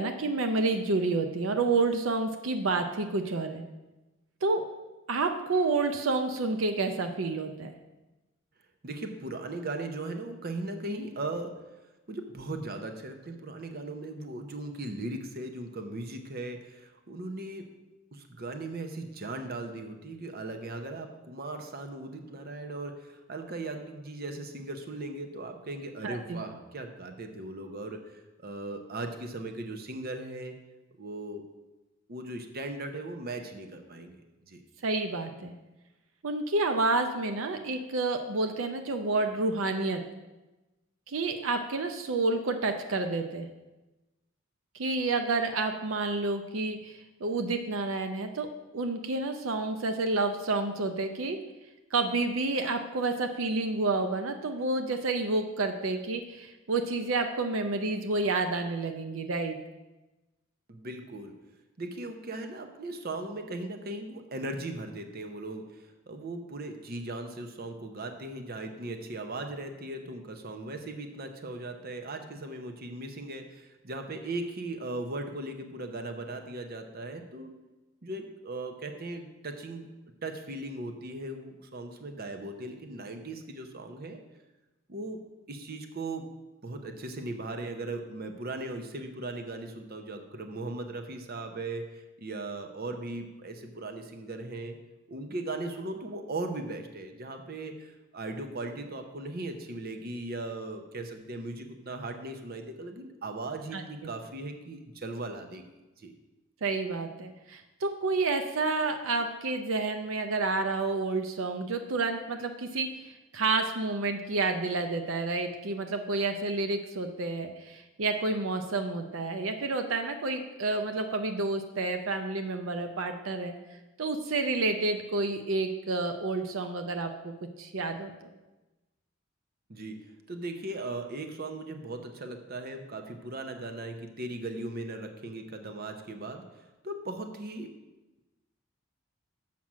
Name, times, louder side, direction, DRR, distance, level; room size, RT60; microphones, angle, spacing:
voice 1, 0.0-3.6 4.4-4.6 5.1-7.7 26.0-26.4 34.8-35.5 36.2-40.0 41.1-43.5 44.8-48.5 48.7-51.4 51.9-59.6 103.7-103.8 106.6-123.5 124.0-128.1, right 3 dB, 85° right, 6 dB, 0.6 m, -29 dB
voice 2, 8.8-11.5 12.1-17.7 18.1-30.5 31.0-31.4 32.1-34.2 34.4-34.6 60.7-61.3 61.8-77.5 78.0-79.9 80.2-84.2 84.9-85.2 85.5-86.3 86.6-94.8 95.1-105.6 106.0-106.1 129.7-130.0 130.3-136.4 136.8-137.7, right 2 dB, 50° right, 6 dB, 0.8 m, -38 dB
7.4 x 5.9 x 6.1 m, 1.1 s
head